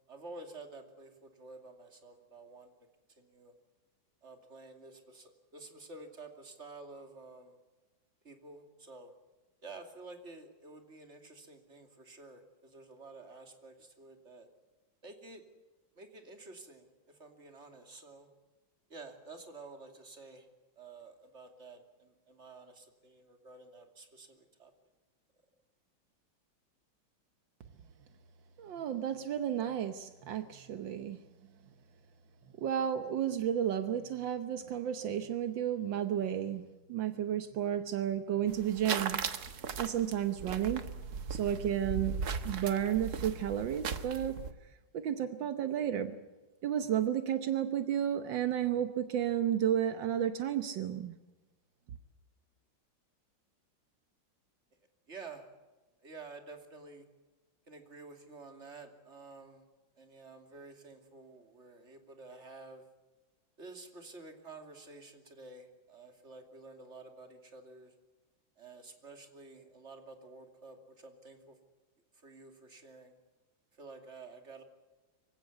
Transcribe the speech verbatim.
I've always had that playful joy about myself about wanting to continue uh, playing this this specific type of style of um, people. So yeah, I feel like it, it would be an interesting thing for sure because there's a lot of aspects to it that make it make it interesting. If I'm being honest, so yeah, that's what I would like to say uh, about that. In, in my honest opinion regarding that specific topic. Oh, that's really nice, actually. Well, it was really lovely to have this conversation with you. By the way, my favorite sports are going to the gym and sometimes running so I can burn a few calories, but we can talk about that later. It was lovely catching up with you, and I hope we can do it another time soon. Yeah, yeah, I definitely can agree with you on that. Um, and yeah, I'm very thankful we're able to have this specific conversation today. Uh, I feel like we learned a lot about each other, and especially a lot about the World Cup, which I'm thankful for you for sharing. I feel like I, I got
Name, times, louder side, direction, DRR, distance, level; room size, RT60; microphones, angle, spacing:
voice 1, 0.1-2.8 3.2-3.5 4.2-7.6 8.2-9.1 9.6-14.5 15.0-15.4 16.0-18.3 18.9-20.5 20.8-24.7 55.1-55.5 56.0-57.1 57.7-59.6 59.9-62.8 63.6-67.9 68.6-71.6 72.1-73.2 73.7-74.6, right 3 dB, 35° right, 5 dB, 3.0 m, -51 dB
voice 2, 28.6-31.2 32.6-39.2 39.8-40.8 41.3-42.2 42.4-44.3 44.9-46.2 46.6-51.1, right 10 dB, 80° right, 10 dB, 1.7 m, -32 dB
sound 1, 38.5-44.5, right 6 dB, 55° right, 1.7 m, -38 dB
25.5 x 16.0 x 9.4 m, 1.2 s
omnidirectional pair, 2.0 m